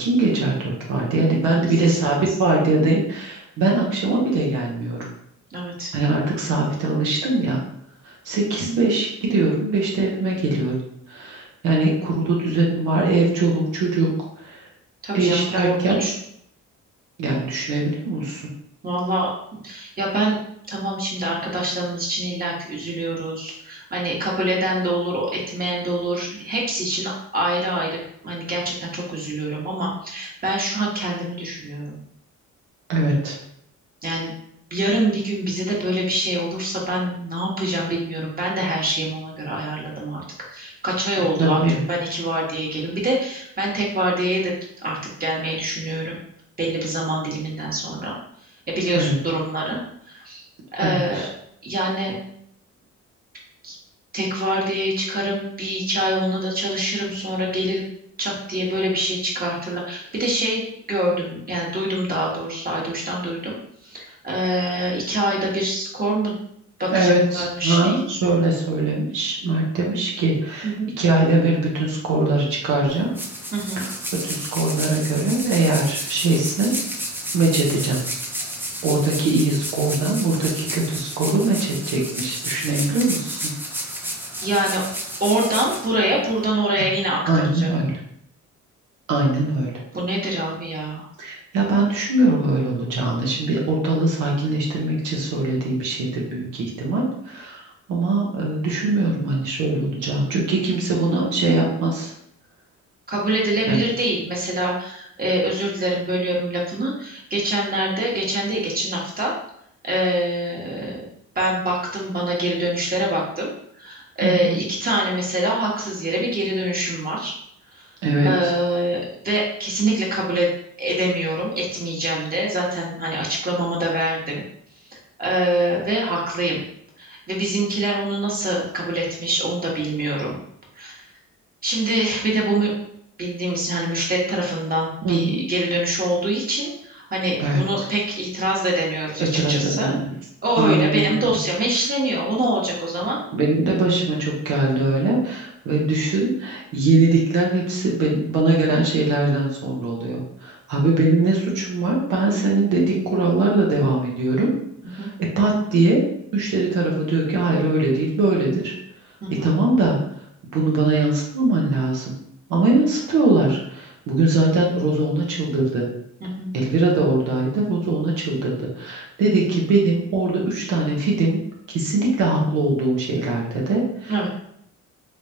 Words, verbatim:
Kim geçer dört vardiya? Yani ben de bir de sabit vardiyadayım. Ben akşama bile gelmiyorum. Evet. Hani artık sabite alıştım ya. sekiz beş gidiyorum. beşte evime geliyorum. Yani kurulu düzenim var. Ev, çoluk, çocuk. Tabii canım, iş derken korkunç. yani düşünebiliyor musun? Valla ya ben tamam, şimdi arkadaşlarımız için illaki üzülüyoruz. Hani kabul eden de olur, o etmeyen de olur. Hepsi için ayrı ayrı hani gerçekten çok üzülüyorum ama ben şu an kendimi düşünüyorum. Evet. Yani yarın bir gün bize de böyle bir şey olursa ben ne yapacağım bilmiyorum. Ben de her şeyimi ona göre ayarladım artık. Kaç ay oldu Tabii. artık ben iki vardiyaya geliyorum. Bir de ben tek vardiyaya da artık gelmeyi düşünüyorum. Belli bir zaman diliminden sonra. E biliyorsun Evet. durumları. Ee, Evet. yani tek vardiyaya çıkarım, bir iki ay onu da çalışırım, sonra gelir çat diye böyle bir şey çıkartırlar. Bir de şey gördüm, yani duydum, daha doğrusu Aydoş'tan duydum. Ee, iki ayda bir skor mu Evet. bakacaklarmış Ha, ne? şöyle söylemiş. Mert demiş ki Hı hı. iki ayda bir bütün skorları çıkaracağım. Hı hı. Bütün skorlara göre eğer şeyse meç edeceğim. Oradaki iyi skordan buradaki kötü skoru meç edecekmiş. Düşünebiliyor musun? Yani oradan buraya, buradan oraya yine aktaracak. Aynen öyle. Aynen öyle. Bu nedir abi ya? Ya ben düşünmüyorum öyle olacağını. Şimdi ortalığı sakinleştirmek için söylediğim bir şeydir büyük ihtimal. Ama e, düşünmüyorum hani şöyle olacağını. Çünkü kimse buna şey yapmaz. Kabul Yani edilebilir değil. Mesela e, özür dilerim, bölüyorum lafını. Geçenlerde, geçen değil geçen hafta e, ben baktım, bana geri dönüşlere baktım. hı E, hı. iki tane mesela haksız yere bir geri dönüşüm var. Evet. Ee, ve kesinlikle kabul ed- edemiyorum, etmeyeceğim de. Zaten hani açıklamamı da verdim. Ee, ve haklıyım. Ve bizimkiler onu nasıl kabul etmiş onu da bilmiyorum. Şimdi bir de bu mü- bildiğimiz hani müşteri tarafından Hı hı. bir geri dönüş olduğu için hani bunu Evet. pek itiraz da edemiyoruz İtiraz açıkçası. eden. O öyle Aynen benim öyle. dosyama işleniyor. O ne olacak o zaman? Benim de başıma çok geldi öyle. Ve düşün, yeniliklerin hepsi ben- bana gelen şeylerden sonra oluyor. Abi benim ne suçum var? Ben senin dediğin kurallarla devam ediyorum. Hı hı. E pat diye müşteri tarafı diyor ki hayır öyle değil böyledir. Hı E hı. tamam da bunu bana yansıtmaman lazım. Ama yansıtıyorlar. Bugün zaten Rozo ona çıldırdı. Hı hı. Elvira da oradaydı. Rozo ona çıldırdı. Dedi ki benim orada üç tane fidim kesinlikle haklı olduğum şeylerde de Evet.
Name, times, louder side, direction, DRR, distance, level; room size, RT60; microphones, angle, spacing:
voice 1, 0.0-5.0 5.9-7.6 8.0-10.8 11.1-14.1 14.4-14.7 15.1-16.0 17.2-18.5 32.9-33.3 41.4-41.8 48.9-49.2 50.8-51.3 66.9-73.1 73.8-73.9 74.2-76.7 77.3-78.0 78.8-83.5 86.8-86.9 87.2-87.9 89.1-89.8 91.2-102.1 103.6-103.8 114.2-114.6 118.0-118.5 135.0-135.4 137.4-137.9 139.2-140.1 140.6-141.3 143.3-154.5 154.9-155.1 155.4-156.0 156.3-158.7 159.3-160.0 160.5-162.1 162.5-165.9 166.5-171.4 171.7-174.3, right 2 dB, 90° right, -2 dB, 0.9 m, -21 dB
voice 2, 1.6-2.2 5.5-5.9 15.0-16.1 18.8-20.4 20.7-32.0 34.0-34.3 34.7-40.2 40.5-41.6 41.9-44.5 44.8-46.1 46.6-48.1 48.7-49.8 50.0-50.4 50.7-51.2 51.6-52.1 53.6-53.7 54.1-57.8 58.2-63.5 63.8-66.3 66.8-68.0 69.4-69.6 70.6-70.9 73.5-73.9 84.4-84.8 85.2-87.7 89.9-91.1 103.1-109.3 109.8-111.1 111.3-113.5 113.8-117.3 117.7-117.9 118.2-120.5 120.8-124.4 125.2-126.6 127.0-130.4 130.8-131.1 131.6-132.7 133.2-139.9 140.4-143.2 155.0-155.1 159.2-159.5 166.2-166.5 174.1-174.3, right 1 dB, 30° right, -2 dB, 1.2 m, -24 dB
sound 1, 72.9-86.5, right 1 dB, 5° right, 0.5 m, -31 dB
3.2 x 3.2 x 2.7 m, 0.71 s
cardioid pair, 90°, 30 cm